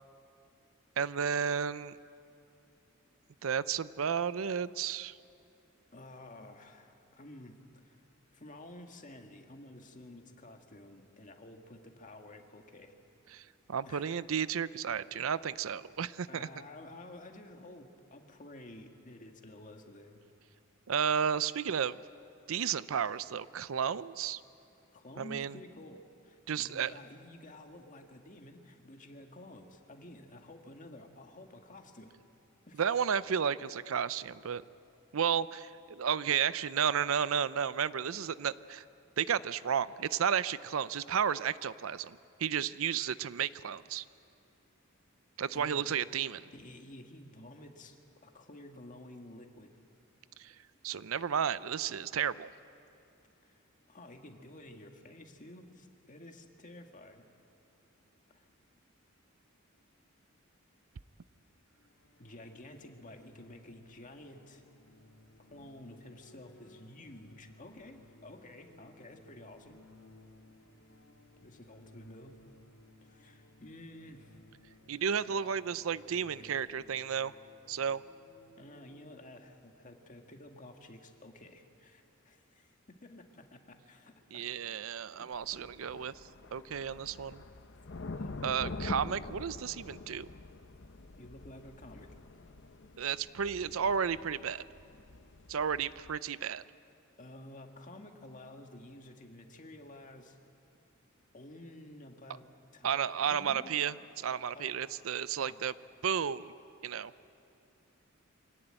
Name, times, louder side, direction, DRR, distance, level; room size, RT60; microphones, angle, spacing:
voice 1, 1.0-2.0 3.4-5.2 13.3-16.5 20.9-22.0 22.5-24.4 25.2-25.6 26.5-26.9 32.8-34.6 35.1-38.8 39.2-44.0 45.4-46.5 50.4-50.5 50.8-52.5 74.9-77.3 77.7-78.0 84.3-86.1 86.5-87.4 88.4-90.3 93.0-94.6 95.5-96.6 102.8-105.7 106.0-106.5 106.8-107.1, right 7 dB, 70° right, 17 dB, 0.5 m, -32 dB
voice 2, 5.9-8.0 8.3-12.9 13.9-14.1 15.1-15.2 16.3-20.2 24.9-32.2 32.7-32.8 45.5-45.8 46.5-48.0 48.2-49.8 53.4-53.6 53.9-57.2 58.3-58.5 62.2-64.6 65.4-69.8 71.4-72.4 73.0-74.4 75.3-75.4 76.4-76.6 78.6-84.5 85.2-85.3 85.5-85.7 88.1-88.4 91.2-92.1 92.3-92.4 95.9-96.0 97.2-100.4 101.3-102.5 102.7-103.8 104.5-104.8 105.4-105.6, left 1 dB, 40° left, 4 dB, 1.8 m, -51 dB
sound 1, 61.7-80.3, left 1 dB, 85° left, 2.5 m, -60 dB
sound 2, 85.3-96.2, left 2 dB, 60° left, 0.8 m, -45 dB
25.0 x 18.0 x 8.9 m, 2.6 s
head